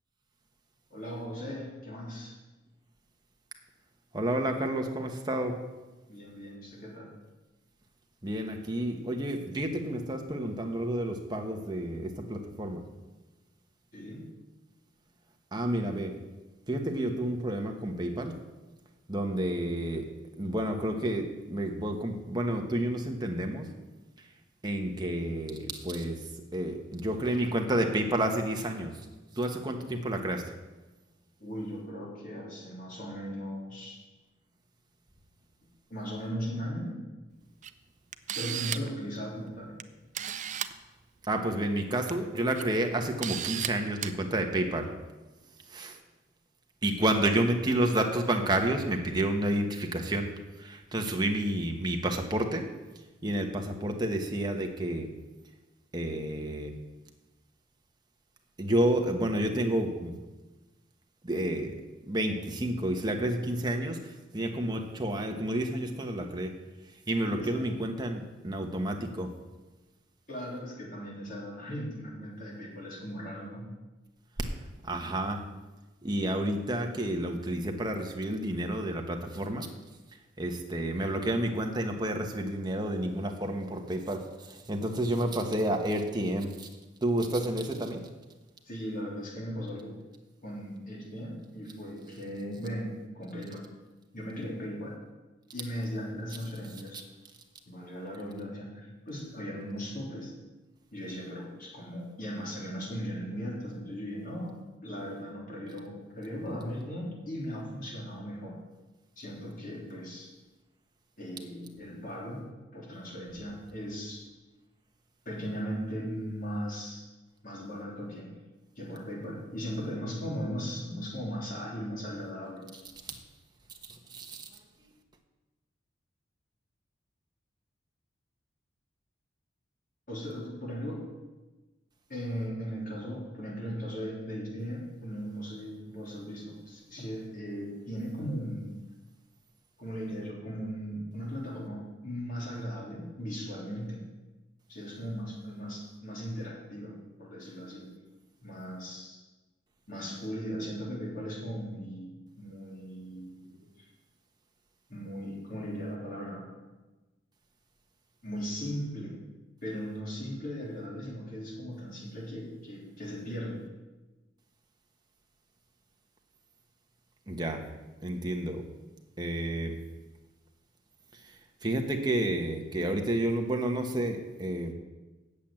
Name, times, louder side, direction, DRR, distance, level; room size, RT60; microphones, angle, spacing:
voice 1, 0.9-2.3 6.1-7.1 13.9-14.2 31.4-34.0 35.9-37.0 38.3-39.7 67.3-67.7 70.3-73.7 88.6-90.0 90.4-93.7 94.1-95.0 95.5-97.0 97.7-100.3 100.9-108.6 109.2-110.3 111.2-112.4 112.7-114.3 115.3-117.1 117.4-118.4 118.8-122.7 130.1-131.0 132.1-138.8 139.8-144.1 144.7-147.9 148.4-149.2 149.9-153.9 154.9-156.5 158.2-159.2 159.6-163.7, equal, 45° left, -3 dB, 3.5 m, -38 dB
voice 2, 4.1-5.6 8.2-12.8 15.5-16.1 16.7-18.3 19.1-20.1 20.4-23.7 24.6-26.2 26.5-28.9 29.4-30.4 41.2-44.9 45.7-46.0 46.8-50.3 50.6-52.7 53.2-55.1 55.9-56.7 58.6-60.1 61.2-61.7 62.1-66.5 67.1-69.3 74.8-75.4 76.0-79.7 80.4-86.7 87.0-88.0 123.1-123.2 124.1-124.5 167.3-167.6 168.0-168.6 169.2-169.8 171.6-174.7, right 1 dB, 20° right, 3 dB, 1.2 m, -30 dB
Camera, 37.6-37.7 38.1-39.0 39.8-39.9 40.1-40.7 41.9-42.1 42.6-42.7 43.2-43.7 44.0-44.1, right 10 dB, 40° right, 0.5 m, -33 dB
8.4 x 7.3 x 8.8 m, 1.2 s
head